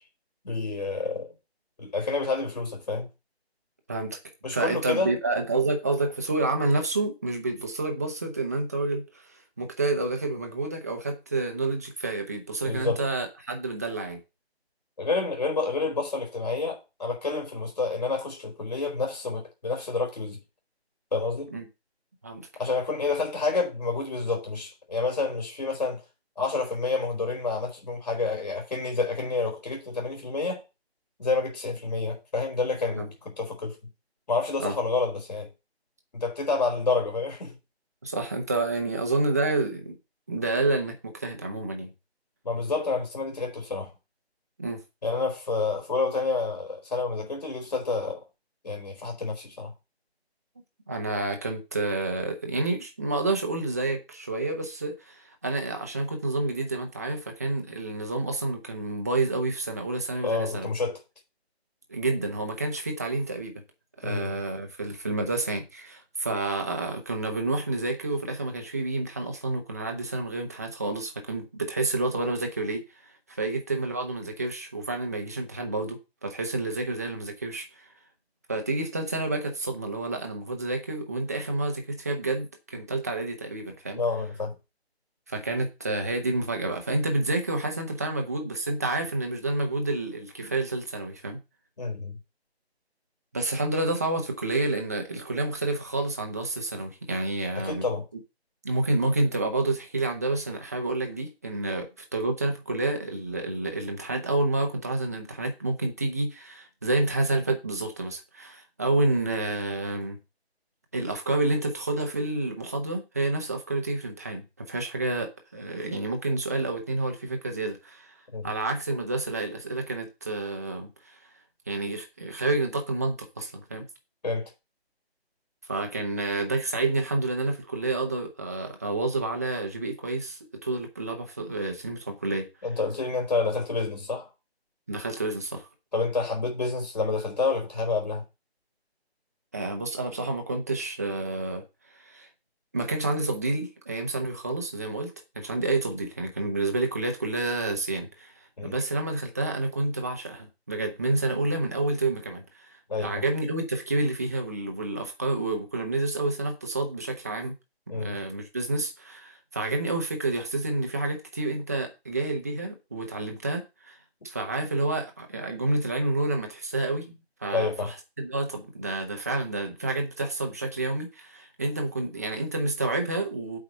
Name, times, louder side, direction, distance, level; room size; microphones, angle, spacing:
voice 1, 0.4-1.3 1.8-3.1 4.4-5.2 12.7-13.0 15.0-20.4 21.1-21.5 22.6-26.0 26.4-30.6 31.2-33.9 34.3-35.5 36.1-37.5 42.4-43.9 45.0-48.2 48.6-49.7 60.2-61.0 64.0-64.4 84.0-84.5 91.8-92.2 97.6-98.1 118.3-118.5 124.2-124.5 132.6-134.3 135.9-138.2 148.6-148.7 152.9-153.1 157.9-158.2 167.5-167.9, left 3 dB, 40° left, 4.3 m, -29 dB
voice 2, 3.9-4.2 4.5-14.2 21.5-21.6 22.2-22.4 32.9-33.1 34.6-34.7 38.0-40.0 40.3-41.9 44.6-44.8 50.9-60.7 61.9-63.5 64.0-77.9 78.5-84.0 85.3-91.4 93.3-97.9 98.6-110.2 110.9-118.1 118.4-121.2 121.7-123.8 125.7-132.5 134.9-135.7 139.5-141.6 141.9-142.3 142.7-148.3 148.6-157.5 157.9-164.0 164.2-173.6, right 2 dB, 15° right, 0.9 m, -29 dB
8.2 x 4.9 x 6.7 m
figure-of-eight pair, 155°, 33 cm